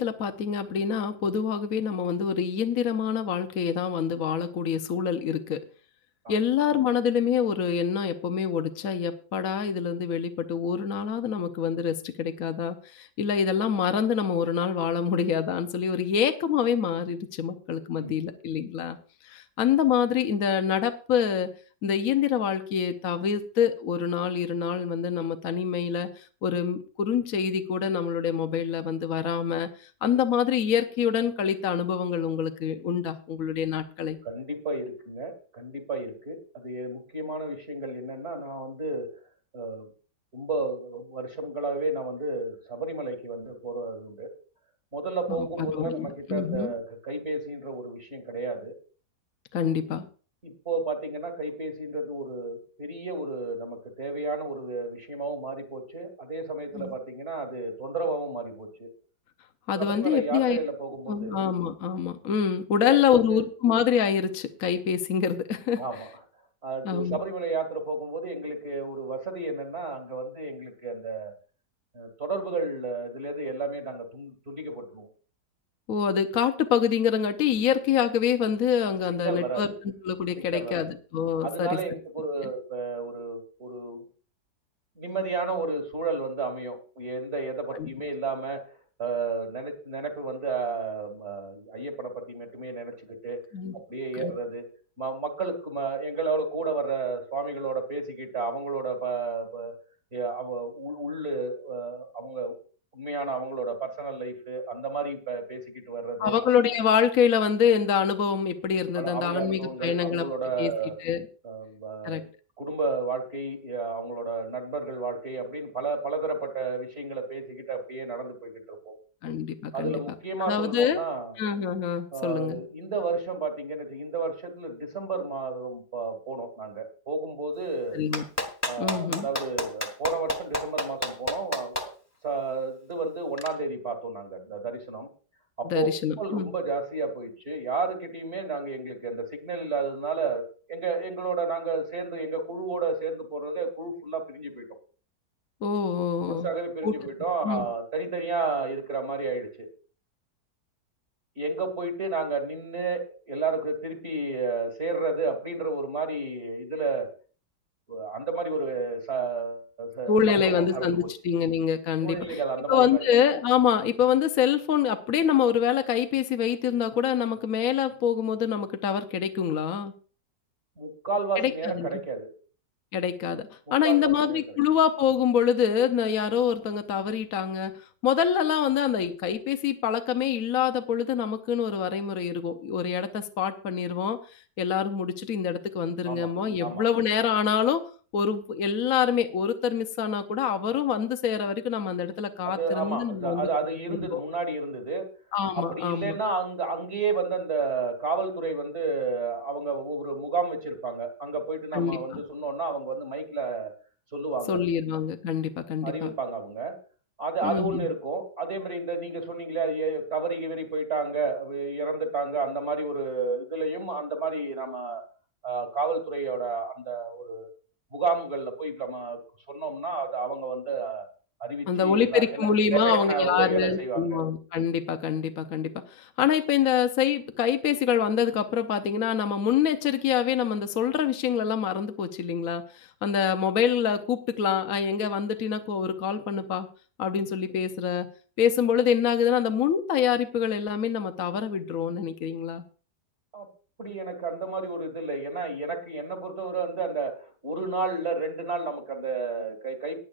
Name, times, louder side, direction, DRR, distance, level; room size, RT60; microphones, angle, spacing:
voice 1, 0.0-5.6 6.3-19.0 19.2-21.5 21.8-34.2 45.3-45.5 45.7-46.7 49.5-50.0 56.7-56.9 59.7-60.6 61.1-66.1 66.8-67.2 75.9-81.8 87.7-87.9 93.5-93.7 94.1-94.3 106.2-110.2 110.6-111.3 112.0-112.2 119.2-120.0 120.4-121.0 121.4-122.6 127.9-128.2 128.8-129.3 135.6-136.5 145.6-146.5 146.8-146.9 147.4-147.7 160.1-162.4 162.7-169.9 171.4-172.0 172.9-177.7 178.0-184.2 184.6-187.9 188.1-193.5 194.0-194.2 195.3-196.2 201.7-202.2 204.5-206.1 207.4-207.9 221.7-236.7 237.0-238.1 238.4-242.6, left 8 dB, 60° left, 7 dB, 1.1 m, -26 dB
voice 2, 34.2-39.1 39.5-39.9 40.3-44.3 44.9-48.8 50.4-58.9 59.8-61.4 62.8-63.4 65.8-66.1 66.6-71.3 71.9-75.1 79.2-79.7 80.4-80.9 81.4-84.0 85.0-88.6 89.0-93.4 93.7-94.7 95.0-99.8 100.1-102.6 102.9-106.4 109.0-110.9 111.4-112.2 112.6-118.9 119.7-121.3 122.1-128.0 128.7-131.9 132.2-135.1 135.6-144.6 146.2-149.7 151.4-157.1 157.9-160.2 160.4-161.1 162.0-163.1 170.8-172.3 173.7-174.4 186.1-186.3 186.6-186.9 192.4-195.1 195.5-203.7 204.1-204.6 205.8-206.8 207.2-215.0 215.4-217.5 217.9-219.2 219.5-221.1 221.4-224.2 243.3-243.5 243.8-247.2 247.4-250.0, right 3 dB, 40° right, 6 dB, 2.5 m, -31 dB
Clapping, 128.1-131.8 133.4-133.5, left 1 dB, 10° left, 1.3 m, -29 dB
18.0 x 10.5 x 2.5 m, 0.38 s
omnidirectional pair, 1.8 m